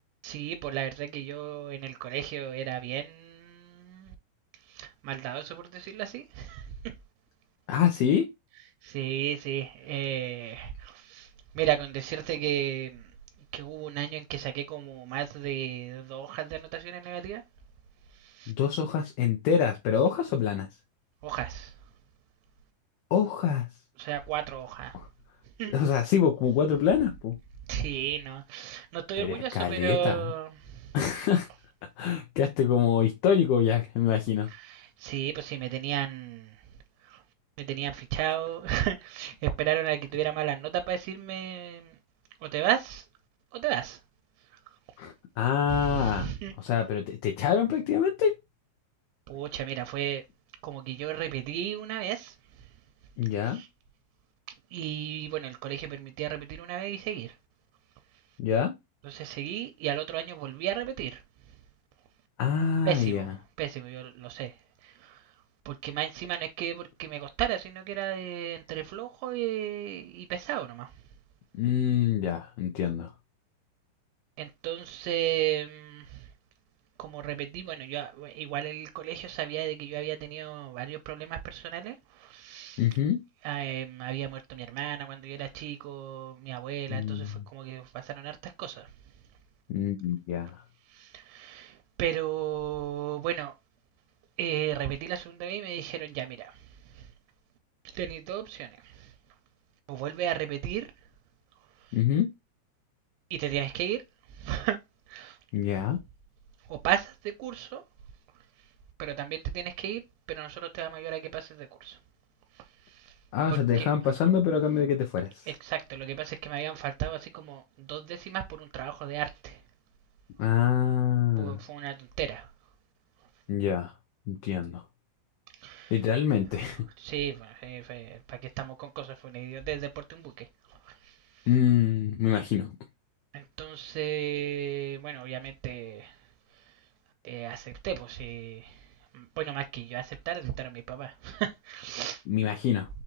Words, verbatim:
Sí, pues la verdad que yo en el colegio era bien maldadoso, por decirlo así. Ah, sí. Sí, sí. Eh, mira, con decirte que, que hubo un año en que saqué como más de dos hojas de anotaciones negativas. Dos hojas enteras, pero hojas o planas. Hojas. Hojas. O sea, cuatro hojas. O sea, sí, pues como cuatro planas, pues. Sí, no. No estoy Eres orgulloso, caleta. pero... Quedaste como histórico ya, me imagino. Sí, pues sí, me tenían... Me tenían fichado. Esperaron a que tuviera malas notas para decirme... O te vas, o te vas. Ah, o sea, pero te, te echaron prácticamente. Pucha, mira, fue como que yo repetí una vez. Ya, Y bueno, el colegio permitía repetir una vez y seguir. ya. Entonces seguí y al otro año volví a repetir. Ah, Pésimo, ya. pésimo, yo lo sé. Porque más encima no es que porque me costara, sino que era de entre flojo y, y pesado nomás. Mm, ya, entiendo. Entonces, como repetí, bueno, yo igual el colegio sabía de que yo había tenido varios problemas personales. Ujú. Eh, había muerto mi hermana cuando yo era chico, mi abuela, entonces fue Mm, como que pasaron hartas cosas. mm, ya. Pero bueno, eh, repetí la segunda vez y me dijeron, ya mira, tenéis dos opciones. O vuelves a repetir Ujú. y te tienes que ir, Ya. o pasas de curso, pero también te tienes que ir, pero nosotros te vamos a ayudar a que pases de curso. Ah, o sea, te Porque, dejaban pasando, pero a cambio de que te fueras. exacto, lo que pasa es que me habían faltado así como dos décimas por un trabajo de arte. Ah, Fue una tontera. ya, entiendo. Literalmente. Sí, fue, fue- ¿para qué estamos con cosas? Fue una idiotez de porte un buque. Mm, me imagino. Entonces, bueno, obviamente eh, acepté, pues sí. Bueno, más que yo aceptar, aceptaron mis papás. Me imagino.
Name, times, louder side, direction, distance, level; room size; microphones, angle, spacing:
voice 1, 0.2-4.1 4.7-6.7 8.8-11.3 11.6-13.1 13.5-17.4 18.2-18.5 21.2-21.7 24.0-25.0 25.6-25.7 27.7-30.8 34.5-36.5 37.1-37.2 37.6-42.0 42.4-43.0 43.5-44.0 45.7-46.5 49.3-50.2 50.6-52.3 53.5-53.7 54.7-57.3 59.1-61.2 62.9-63.3 63.6-64.5 64.8-65.2 65.7-70.9 74.4-76.2 77.0-82.8 83.4-88.9 90.9-93.5 94.4-96.5 97.0-97.1 97.9-99.1 99.9-100.9 103.3-104.0 104.4-104.8 105.1-105.4 106.7-107.8 109.0-110.0 110.3-112.0 113.0-113.1 113.5-113.9 115.5-119.6 121.4-122.5 125.6-125.9 127.0-130.5 130.9-131.0 133.3-136.1 137.2-138.8 139.1-142.2, right 12 dB, 85° right, 2.8 m, -34 dB
voice 2, 7.7-8.3 18.5-20.7 23.1-23.7 24.9-25.1 25.6-27.4 29.2-30.3 30.9-31.5 32.0-34.5 45.0-48.3 53.2-53.6 58.4-58.7 62.4-63.3 71.6-73.1 82.8-83.2 86.9-87.5 89.7-90.6 101.9-102.3 105.5-106.0 113.3-115.5 120.4-121.6 123.5-123.9 124.3-124.8 125.9-126.8 131.5-132.7 142.3-142.9, left 8 dB, 80° left, 2.2 m, -26 dB
7.0 x 2.6 x 2.9 m
omnidirectional pair, 5.1 m